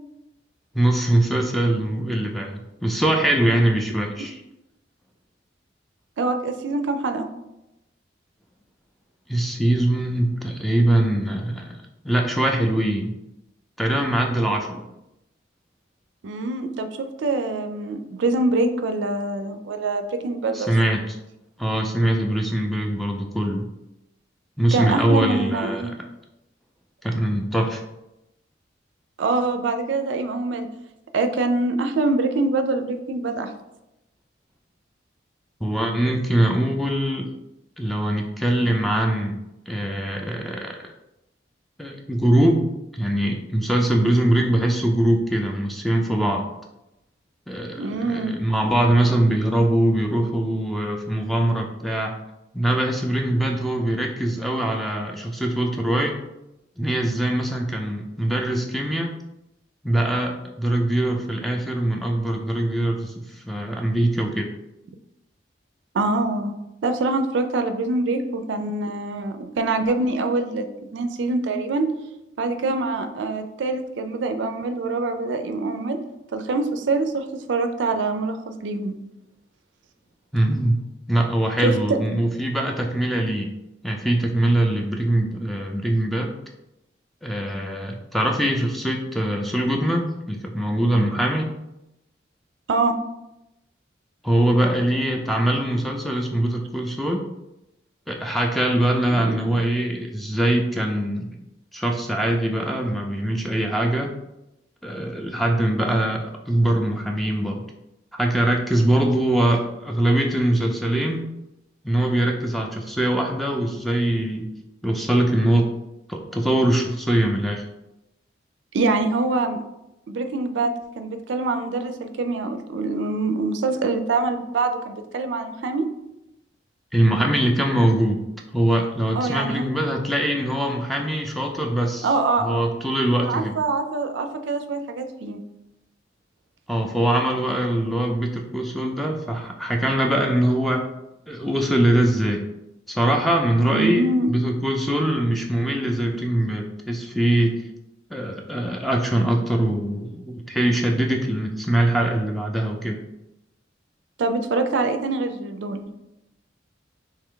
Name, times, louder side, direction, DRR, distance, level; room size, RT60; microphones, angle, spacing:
voice 1, 0.7-4.4 9.3-11.8 12.0-13.1 13.8-14.9 20.5-21.2 21.6-23.7 24.6-25.9 27.0-27.8 35.6-37.3 37.8-39.4 39.7-40.8 41.8-46.5 47.5-52.2 52.5-56.2 56.8-59.1 59.8-64.5 80.3-80.8 81.1-83.5 83.8-86.3 87.2-91.5 94.2-97.2 98.1-101.4 101.7-104.1 104.8-107.6 108.1-111.3 111.8-114.5 114.8-115.7 116.1-117.7 126.9-128.3 128.5-132.1 132.4-133.5 136.7-140.9 141.3-142.4 142.9-147.6 148.1-153.0, right 1 dB, ahead, 1 dB, 0.4 m, -22 dB
voice 2, 6.2-7.3 16.2-20.7 24.7-25.9 29.2-30.7 31.1-33.5 47.8-48.4 65.9-66.5 66.8-71.9 72.4-76.0 76.3-78.9 81.6-82.0 92.7-93.0 99.1-99.6 118.7-119.6 120.1-125.9 129.2-129.7 132.0-132.7 133.2-135.4 143.7-144.3 154.2-155.9, right 3 dB, 80° right, 7 dB, 0.4 m, -24 dB
3.4 x 2.8 x 3.7 m, 0.90 s
head